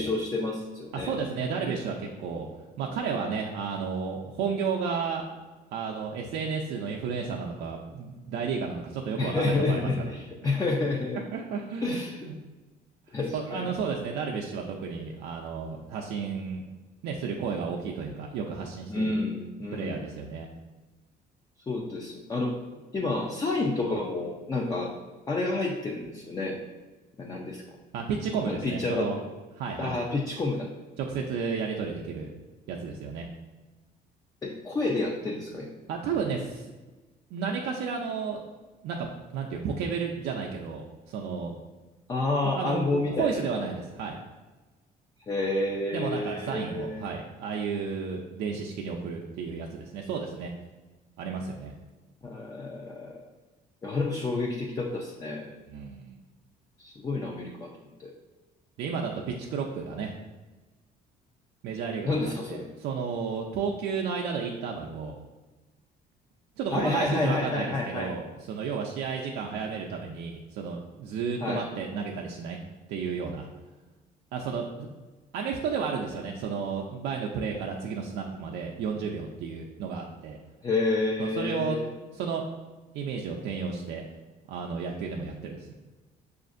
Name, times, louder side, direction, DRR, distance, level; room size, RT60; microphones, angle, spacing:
voice 1, 0.0-1.1 9.2-11.2 11.8-12.2 13.1-13.7 18.9-20.1 21.7-22.5 22.9-24.9 25.3-26.6 27.2-27.6 28.4-29.1 29.8-30.7 34.4-35.7 42.1-43.7 45.3-47.0 52.2-53.2 53.8-55.5 56.8-57.7 58.0-58.1 62.0-62.7 66.7-68.1 71.4-71.7 80.6-81.9, left 3 dB, 20° left, -1 dB, 0.4 m, -29 dB
voice 2, 0.9-2.5 2.8-5.2 5.7-9.9 11.2-12.4 13.3-16.6 17.0-19.2 19.7-20.5 27.9-29.2 29.5-30.0 31.0-32.3 32.7-33.3 35.9-36.7 37.3-38.4 38.8-39.1 39.3-41.5 42.4-44.2 45.9-50.5 51.2-51.7 55.7-56.2 58.8-60.1 61.6-65.1 66.6-72.6 72.9-73.5 74.3-74.9 75.3-80.4 81.2-81.8 82.1-82.5 82.9-84.0 84.5-85.7, right 5 dB, 75° right, 0 dB, 0.4 m, -32 dB
6.2 x 2.5 x 2.5 m, 1.2 s
cardioid pair, 110°, 17 cm